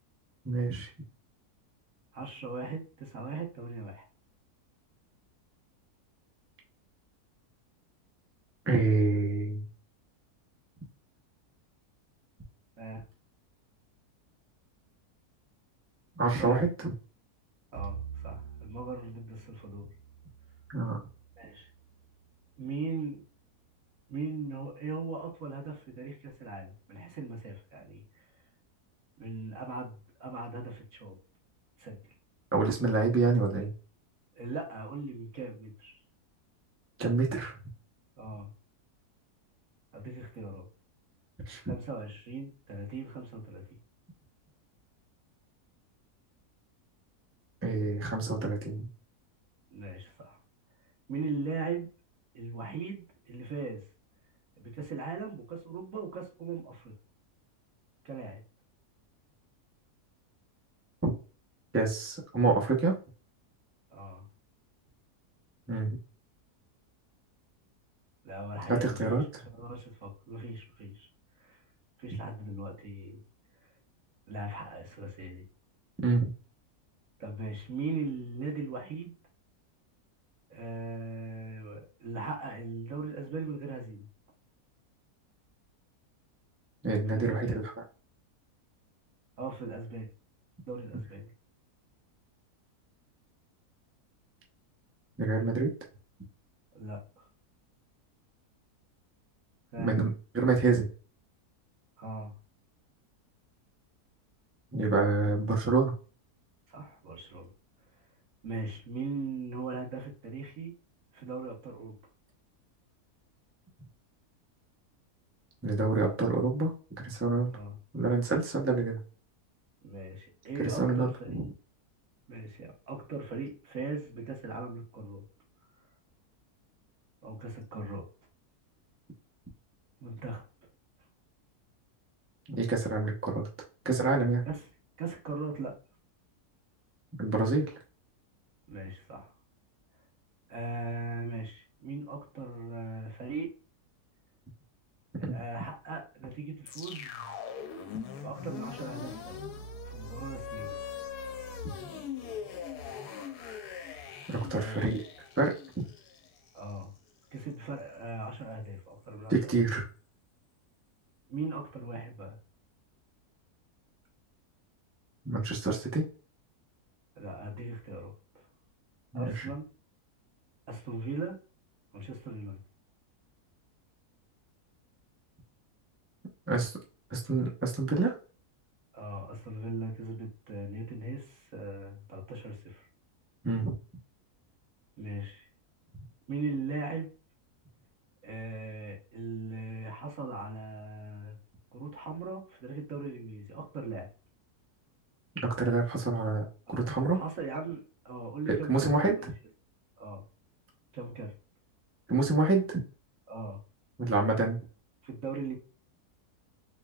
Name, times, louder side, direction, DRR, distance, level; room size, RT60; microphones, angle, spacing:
voice 1, 0.4-0.9 8.7-9.6 16.2-16.9 20.7-21.0 32.5-33.7 37.0-37.5 41.5-41.6 47.6-48.8 61.0-61.1 61.7-63.0 65.7-66.0 68.7-69.2 76.0-76.3 86.8-87.7 95.2-95.7 99.8-100.9 104.7-106.0 115.6-117.6 117.9-119.0 120.8-121.4 132.5-133.5 133.8-134.4 137.2-137.7 145.2-145.4 154.3-155.0 155.4-155.9 159.3-159.8 165.2-166.0 169.1-169.5 176.5-176.8 177.1-178.1 183.4-183.8 195.4-197.2 198.5-199.3 202.1-202.8 204.0-204.6, right 3 dB, 20° right, -1 dB, 0.4 m, -28 dB
voice 2, 2.1-4.0 12.8-13.0 16.4-16.6 17.7-19.9 21.4-21.7 22.6-23.2 24.1-28.0 29.2-31.2 31.8-32.0 34.3-36.0 38.2-38.5 39.9-40.7 41.6-43.8 49.7-50.4 51.1-51.9 52.3-53.8 54.6-56.9 58.0-58.4 63.9-64.3 68.2-69.2 69.5-71.1 71.4-71.6 72.0-73.2 74.3-75.4 77.2-79.1 80.5-84.1 87.1-87.6 89.4-90.1 90.6-91.3 96.7-97.3 99.7-99.9 102.0-102.3 106.7-107.5 108.4-110.7 111.1-111.9 117.5-117.8 119.8-121.5 122.3-125.2 127.2-128.0 130.0-130.4 134.5-134.6 135.0-135.7 138.7-139.3 140.5-143.5 145.3-147.3 148.2-149.4 149.8-150.8 154.6-154.8 156.5-156.9 157.3-159.6 161.3-162.4 167.2-168.4 169.1-169.7 170.7-171.4 171.9-172.6 178.9-182.9 185.0-185.5 186.3-187.1 188.2-191.4 191.7-194.1 196.7-198.9 199.2-199.3 200.0-200.2 200.9-201.3 203.3-203.6 205.0-205.5, right 3 dB, 60° right, 1 dB, 1.5 m, -39 dB
Bowed string instrument, 17.8-22.1, right 8 dB, 80° right, 1.1 m, -45 dB
sound 1, 146.7-156.9, left 6 dB, 85° left, 1.2 m, -41 dB
4.0 x 3.3 x 2.3 m, 0.36 s
omnidirectional pair, 1.7 m